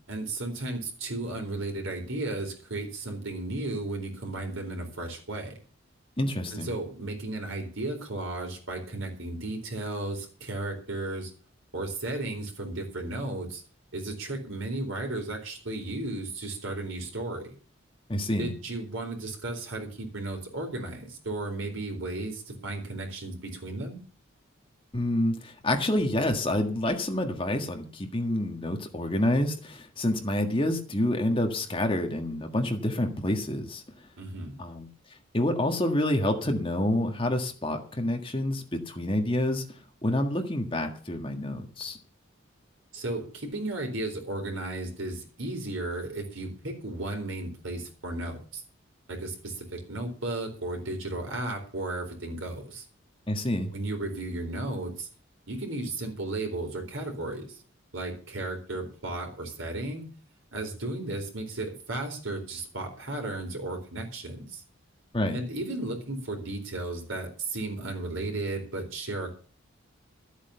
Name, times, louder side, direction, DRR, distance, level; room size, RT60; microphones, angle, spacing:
voice 1, 0.1-5.6 6.5-11.3 11.7-13.6 13.9-17.5 18.4-24.0 34.2-34.6 42.9-48.6 49.1-52.8 53.7-55.1 55.5-57.6 57.9-60.1 60.5-64.6 65.3-69.3, right 2 dB, 70° right, 3 dB, 4.2 m, -34 dB
voice 2, 6.2-6.7 18.1-18.5 24.9-33.8 34.6-34.9 35.3-39.6 40.0-42.0 53.3-53.7 65.1-65.4, left 1 dB, 25° left, 4 dB, 1.7 m, -28 dB
13.5 x 8.3 x 7.0 m, 0.39 s
head